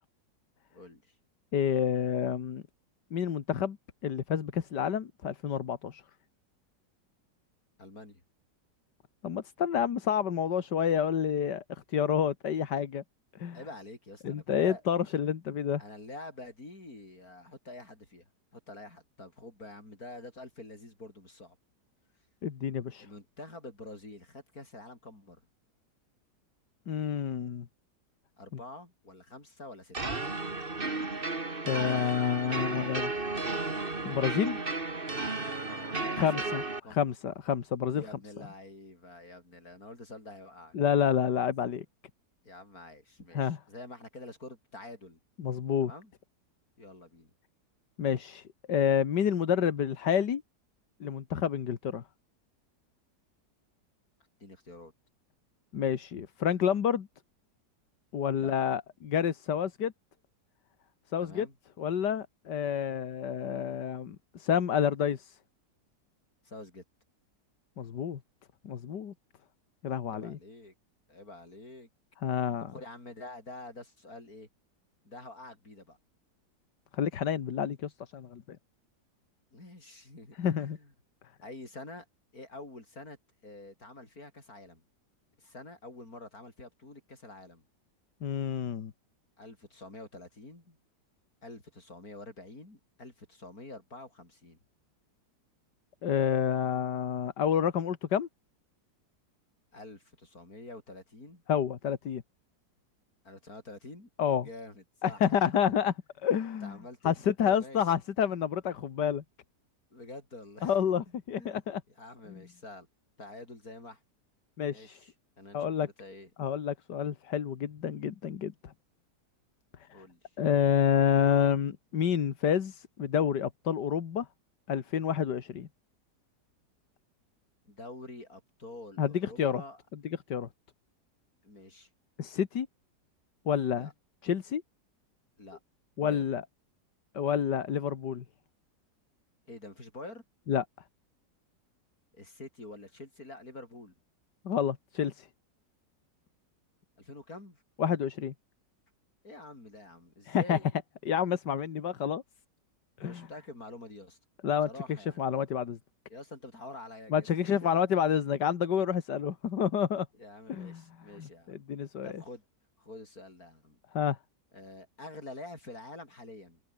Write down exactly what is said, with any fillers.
قول لي. آم، مين المنتخب اللي فاز بكأس العالم في ألفين وأربعتاشر؟ المانيا. طب ما تستنى يا عم، صعب الموضوع شوية، قول لي اختيارات اي حاجة. عيب عليك يا اسطى، انا انت ايه كل الطرش اللي انت فيه ده؟ انا اللعبه دي احط اي حد فيها، احط على اي حد. طب خد بقى يا عم، ده ده سؤال في اللذيذ برضو، مش صعب. اديني يا باشا. منتخب البرازيل خد كاس العالم كام مره؟ امم أربعة ولا خمسة ولا ستة؟ آه، البرازيل. خمسة. خمسة. خمسة خمسة برازيل يا ابن خمسة. اللعيبة يا ابن اللعيبة، انا قلت السؤال ده هيوقعك. لا لا لا لا، عيب عليك. يا عم عايش، ماشي ها. زي ما احنا كده، السكور تعادل. مظبوط. تمام. يلا بينا. ماشي. آه مين المدرب الحالي لمنتخب انجلترا؟ اديني اختيارات. ماشي، فرانك لامبرد لا. ولا جاريث ساوثجيت ساوثجيت تمام. ولا آه سام الردايس؟ ساوث جيت. مظبوط. مظبوط. يا لهوي عيب عليه. عليك. عيب عليك. طب ها. خد يا عم، ده ده ده السؤال ايه؟ ده هوقعك بيه ده بقى. خليك حنين بالله عليك يا اسطى عشان أنا غلبان. ماشي. اي سنة، ايه اول سنة اه، اتعمل فيها كاس عالم؟ السنة اول مرة اتعمل فيها بطولة كاس العالم. امم ألف وتسعمية وتلاتين، ألف وتسعمية وأربعين، ألف وتسعمية وأربعة وخمسين. آه اول رقم قلته كام؟ ألف وتسعمية وتلاتين. هو تلاتين. ألف وتسعمية وتلاتين. اه. جامد، صح. انت عمال حسيتها تفتكر، يا اسطى، ماشي. حسيتها من نبرتك، خد بالك. بجد والله. آه والله. يا عم ماشي، سهل. تعادل زي ما احنا. ماشي. ماشي، انا هنشوف هقول نمرتها لك ايه. هقول لك سؤال حلو جدا جدا جدا. قول لي. آم، مين فاز بدوري ابطال اوروبا ألفين وواحد وعشرين؟ دوري ابطال هديك اوروبا. اختيارات هديك اختيارات ماشي. السيتي ولا لا. تشيلسي لا. باير. ولا ولا ليفربول؟ ايه ده، مفيش باير؟ لا. السيتي ولا تشيلسي؟ لا، ليفربول. غلط، تشيلسي. ألفين وكام؟ واحد وعشرين. ايه يا عم ده، يا عم ازاي؟ يا عم اسمع مني بقى خلاص. انا مش متاكد من المعلومه دي يا اسطى. لا، ما بصراحه تشككش في يعني. معلوماتي بعد اذنك. يا اسطى انت بتحور عليا ما كده. تشككش في معلوماتي بعد اذنك، عندك جوجل روح اساله. يا عم ماشي، ماشي يا عم. اديني طب سؤال. خد خد السؤال ده يا عم. ها. آه، اغلى لاعب في العالم حاليا.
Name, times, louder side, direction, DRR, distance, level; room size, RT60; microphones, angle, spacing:
voice 1, 0.7-1.1 7.8-8.2 13.5-14.8 15.8-21.6 23.0-25.4 28.4-30.2 35.7-37.1 37.9-40.8 42.4-45.2 45.8-46.1 46.8-47.3 54.4-54.9 58.4-58.5 61.2-61.6 66.4-66.8 70.1-70.7 71.1-71.9 72.6-74.5 75.0-76.0 79.5-80.9 81.4-82.1 82.3-83.2 83.4-84.8 85.4-87.6 89.4-90.8 91.4-94.6 99.7-101.4 103.2-104.1 104.4-105.6 106.6-107.8 109.9-110.8 111.3-112.9 113.2-114.0 114.7-116.3 119.9-120.2 127.7-129.8 131.4-131.9 133.7-133.9 135.4-135.6 136.0-136.2 139.5-140.2 142.1-143.9 147.0-147.6 149.2-150.7 153.0-154.2 154.7-155.2 156.1-157.8 160.2-161.6 162.0-162.4 162.8-163.8 164.5-166.6, left 2 dB, 55° left, 7.0 m, -47 dB
voice 2, 1.5-2.6 3.1-3.8 4.0-6.0 9.2-13.0 13.4-13.6 14.2-15.8 22.4-23.1 26.9-27.7 31.7-33.1 34.0-34.6 36.2-36.6 36.9-38.0 40.7-41.9 43.3-43.6 45.4-45.9 48.0-50.4 51.0-52.0 55.7-57.1 58.1-59.9 61.1-61.5 61.8-65.4 67.8-68.2 68.6-69.1 69.8-70.4 72.2-72.7 76.9-78.6 80.4-80.8 88.2-88.9 96.0-98.3 101.5-102.2 104.2-104.5 105.0-105.9 106.2-106.7 107.1-109.2 110.6-111.8 112.3-112.4 114.6-115.0 115.5-115.9 116.4-118.7 119.9-120.0 120.4-124.3 124.7-125.7 129.0-129.6 130.3-130.5 132.2-132.7 133.5-133.9 134.2-134.6 136.0-136.4 137.1-138.2 140.5-140.6 144.5-145.3 147.8-148.3 150.3-150.6 151.1-152.2 153.0-153.3 154.4-154.7 155.2-155.8 157.1-160.1 160.5-160.8 161.2-162.2 163.9-164.2, left 8 dB, 70° left, 2.0 m, -29 dB
sound 1, 29.9-36.8, right 3 dB, 30° right, 2.7 m, -33 dB
open air
omnidirectional pair, 1.9 m